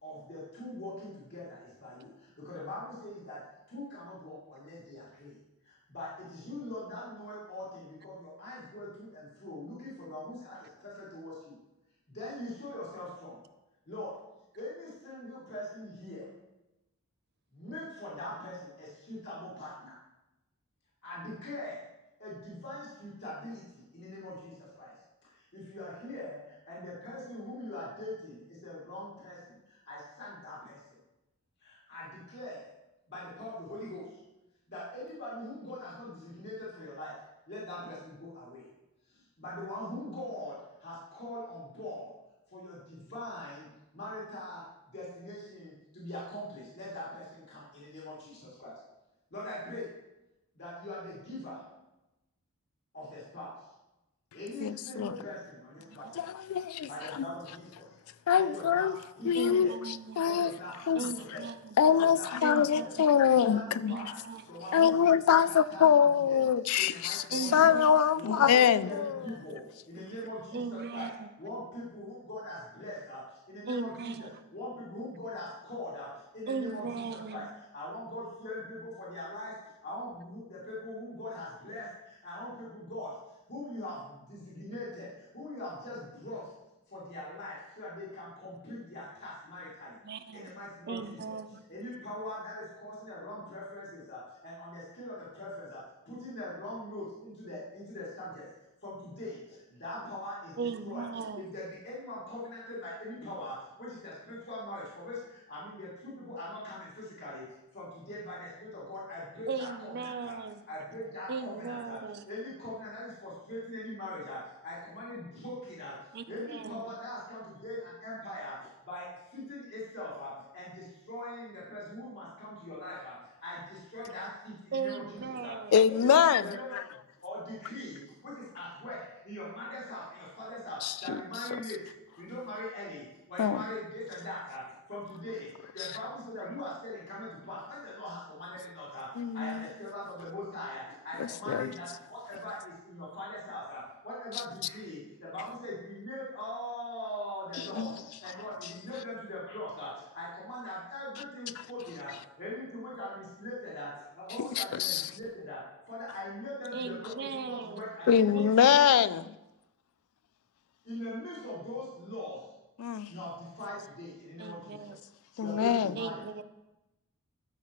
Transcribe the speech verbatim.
of the two working together is by you. Because the Bible says that two cannot walk unless they agree. But it is you, Lord, that knoweth all things, because your eyes go to and fro, looking for the one whose heart is perfect towards you. Then you show yourself strong. Lord, any single person here, make for that person a suitable partner. I declare a divine suitability in the name of Jesus Christ. If you are here and the person whom you are dating is a wrong person, I sack that person. I declare by the power of the Holy Ghost that anybody whom God has not designated for your life, let that person go away. But the one whom God has called on board for your divine marital destination to be accomplished, let that person come in the name of Jesus Christ. Lord, I pray that you are the giver of the spouse. Any single person on this platform, by the blood of Jesus, I'm going in the name of Jesus Christ, one people whom God has blessed, uh, in the name of Jesus, one people whom God has called, uh, in the name of Jesus Christ. I want God fearing people for their lives. I want who, the people whom God has blessed. I want people, God, whom you have designated, whom you have just brought for their life, so that they can complete their task maritally. In the mighty name of Jesus. Any power that is causing the wrong preferences, uh, and on the scale of the preference, uh, putting the wrong notes into the into the subjects, from today, that power is destroyed. If there be anyone covenanted by any power, which is a spiritual marriage, for which, I mean, the two people are not coming physically, from today, by the Spirit of God, I break that covenant. Uh, I break that covenant. Uh, any covenant that is frustrating any marriage, uh, I command it broken. Uh, any power that has come to build an empire by seating itself uh, and destroying the person who must come to your life, uh, I destroy that seat in the name of Jesus. Uh, Amen. Or decree which is at work in your mother's house and your father's house, that you marry late, you don't marry early, or you marry this and that. Uh, from today, the Bible says that who has said and coming to pass, when the Lord has commanded it not, uh, I am the servant of the Most High. Uh, I command it that whatever is in your father's house, uh, whatever decree, the Bible says He nailed all the laws, and Lord, He nailed them to the cross. Uh, I command that everything spoken, uh, anything which have been slated, uh, which has been legislated, uh, Father, I nail them to the cross. Amen. In the midst of those laws, mm. you have defied today in the name of Jesus. Amen.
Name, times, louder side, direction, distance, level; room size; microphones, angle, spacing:
voice 1, 0.0-3.4 3.7-5.4 5.6-11.6 12.1-13.4 13.9-14.1 14.5-16.3 17.5-20.0 21.0-21.8 22.2-24.9 25.2-31.0 31.6-32.6 33.1-34.0 34.7-37.2 37.5-38.7 39.1-42.1 42.5-43.7 43.9-48.7 49.3-49.9 50.5-51.6 52.9-53.5 54.3-56.2 56.8-57.9 58.3-59.7 60.2-61.4 61.8-62.9 63.2-64.2 64.5-66.4 66.8-67.7 68.1-71.1 71.4-77.4 77.7-79.6 79.8-83.2 83.5-86.5 86.9-90.0 90.3-91.2 91.7-98.5 98.8-100.5 100.8-107.5 107.7-110.4 110.7-112.0 112.3-116.0 116.3-125.5 125.8-126.1 126.4-126.7 127.2-131.8 132.2-155.6 155.9-158.7 160.8-162.5 163.1-164.9 165.4-166.2, left 1 dB, 50° left, 2.6 m, -42 dB
voice 2, 54.6-55.1 56.2-57.3 58.3-59.0 59.2-60.5 60.9-61.0 61.8-63.9 64.7-69.3 125.7-126.8 130.8-131.2 133.4-133.6 139.2-139.7 141.2-141.7 147.5-147.9 154.6-155.1 158.1-159.3 162.8-163.1 165.4-166.0, left 8 dB, 80° left, 0.3 m, -25 dB
voice 3, 59.3-60.3 61.0-61.8 62.4-63.1 63.9-64.5 65.8-66.0 67.3-67.9 70.0-70.1 70.5-71.3 73.7-74.3 76.5-77.5 90.0-90.5 90.9-91.6 100.6-101.5 109.5-110.6 111.3-112.3 116.1-117.0 124.7-125.8 156.7-157.8 158.3-159.0 164.4-165.0 166.0-166.4, right 5 dB, 45° right, 0.5 m, -38 dB
12.5 x 5.7 x 3.1 m
head